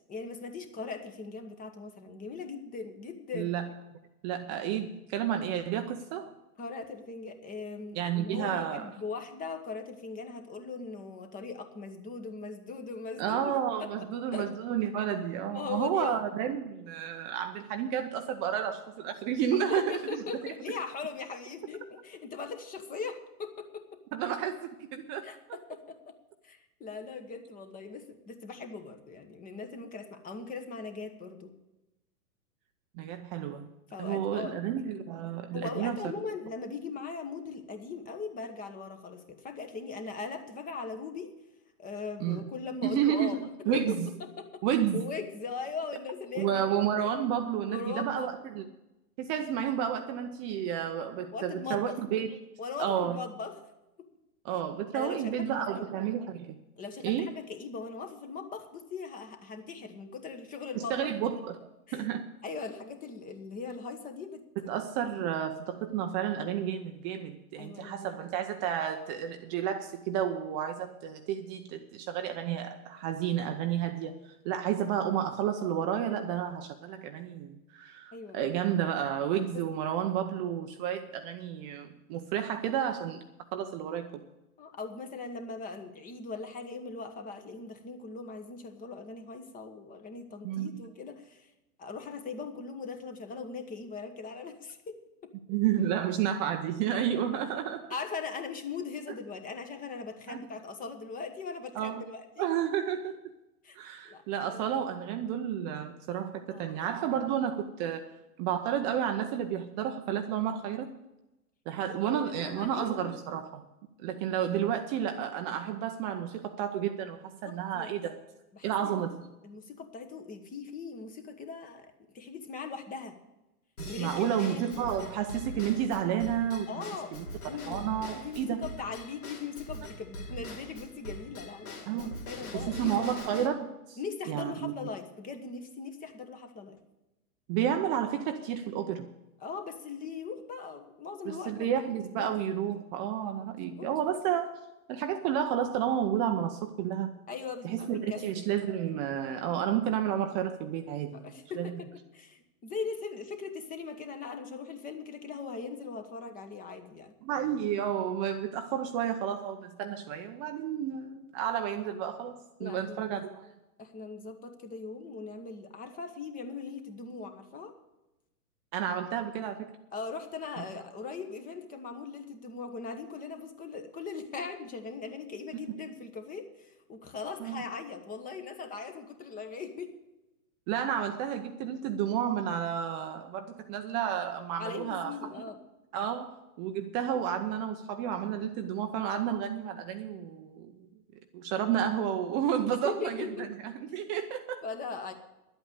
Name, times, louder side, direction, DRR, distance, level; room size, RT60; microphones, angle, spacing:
voice 1, 0.1-3.5 5.2-5.4 6.6-13.5 13.8-13.9 14.3-14.5 15.5-16.2 19.5-24.0 25.2-26.1 26.4-31.5 33.9-34.5 35.5-41.3 41.8-43.4 43.7-43.8 44.2-44.6 44.9-46.6 47.7-48.3 51.3-51.9 52.6-53.6 54.0-54.1 54.9-55.9 56.7-60.9 61.9-62.0 62.4-64.7 67.6-68.1 78.1-78.5 79.5-79.6 84.6-91.5 91.8-95.0 96.9-97.0 97.9-102.5 103.6-103.8 104.1-104.6 106.5-107.1 111.8-113.1 117.4-118.1 118.5-119.0 119.4-123.2 123.8-125.0 126.7-127.1 127.5-133.2 134.0-136.8 139.4-141.7 142.2-142.3 143.6-143.9 147.3-148.5 151.1-157.1 162.6-163.1 163.8-167.7 169.9-179.9 184.6-185.6 192.8-193.5 194.6-195.1, left 5 dB, 20° left, 7 dB, 1.2 m, -40 dB
voice 2, 3.3-3.7 4.2-6.3 8.0-8.9 13.2-20.2 24.1-25.3 33.0-33.7 34.0-36.0 42.2-42.4 42.8-44.1 44.6-45.1 46.3-48.7 49.2-52.4 52.8-53.2 54.4-56.6 57.0-57.3 60.7-61.6 61.9-62.2 64.7-83.2 83.5-84.2 90.4-90.7 95.5-97.9 100.3-100.4 101.7-102.0 102.4-103.2 103.7-110.9 111.7-113.6 114.0-118.2 118.6-119.3 123.8-126.7 127.1-127.2 127.7-128.6 131.9-132.2 132.5-134.0 134.3-134.7 137.5-139.1 141.3-144.6 144.9-147.1 147.6-151.3 151.5-151.7 157.2-163.5 168.7-169.7 175.5-175.6 177.4-177.6 180.7-185.3 185.9-190.7 191.3-194.6, right 9 dB, 30° right, 7 dB, 0.7 m, -31 dB
Drum kit / Drum / Bell, 123.8-133.5, left 1 dB, 80° left, 3.0 m, -43 dB
11.5 x 8.5 x 8.2 m, 0.95 s
hypercardioid pair, 130°, 45 cm